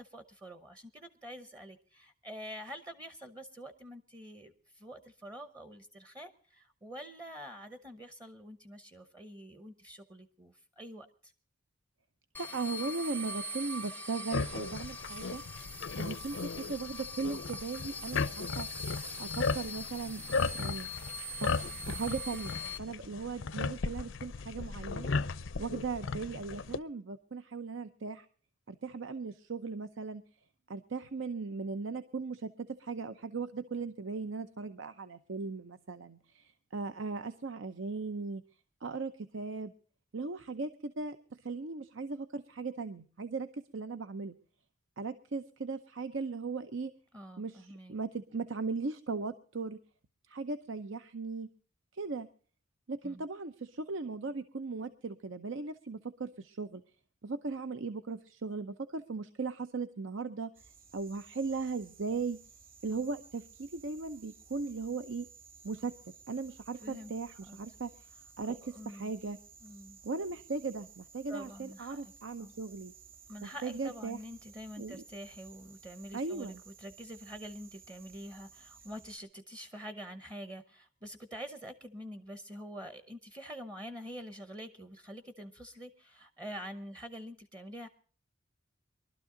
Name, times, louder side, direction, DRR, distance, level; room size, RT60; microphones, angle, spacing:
voice 1, 0.0-11.3 47.1-47.9 53.0-53.3 66.8-67.1 67.5-67.6 68.4-69.1 69.6-70.0 71.3-72.0 72.4-72.5 73.3-87.9, equal, 20° right, 10 dB, 0.9 m, -46 dB
sound 1, 12.3-22.8, left 1 dB, 10° left, 0.6 m, -42 dB
voice 2, 12.4-15.4 16.0-18.7 19.2-20.2 20.5-20.9 21.4-22.5 22.8-25.1 25.6-28.3 28.7-30.2 30.7-38.4 38.8-39.7 40.1-44.4 45.0-46.9 47.4-49.8 50.3-51.5 51.9-52.3 52.9-56.8 57.2-60.5 60.9-62.4 62.8-65.3 65.6-67.9 68.4-69.4 70.0-72.9 73.4-74.2 74.8-75.0 76.1-76.6, right 4 dB, 75° right, 11 dB, 0.7 m, -38 dB
sound 2, 14.3-26.8, left 4 dB, 75° left, 0.6 m, -36 dB
sound 3, 60.5-79.2, right 6 dB, 45° right, 1.9 m, -56 dB
23.0 x 12.5 x 3.8 m, 0.42 s
head